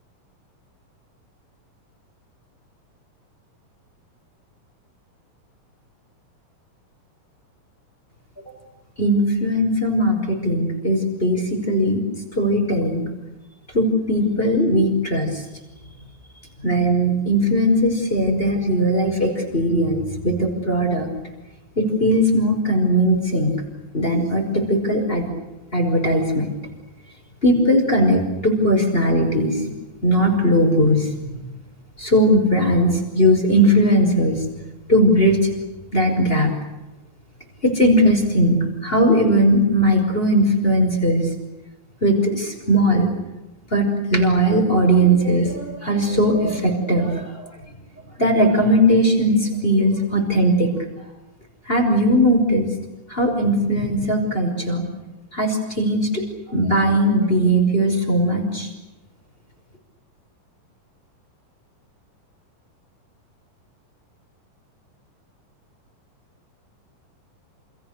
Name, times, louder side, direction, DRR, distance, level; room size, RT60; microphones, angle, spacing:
voice 1, 9.0-12.0 12.4-13.1 13.7-15.4 16.6-21.1 21.8-23.5 23.9-25.3 25.7-26.5 27.4-29.7 30.0-31.5 32.0-34.4 34.9-35.5 35.9-36.5 37.6-38.6 38.8-41.3 42.0-43.1 43.7-47.3 48.2-50.7 51.7-52.7 53.1-54.9 55.3-56.2 56.5-58.7, equal, 15° left, 3 dB, 5.7 m, -19 dB
29.0 x 28.5 x 6.7 m, 1.1 s
omnidirectional pair, 3.8 m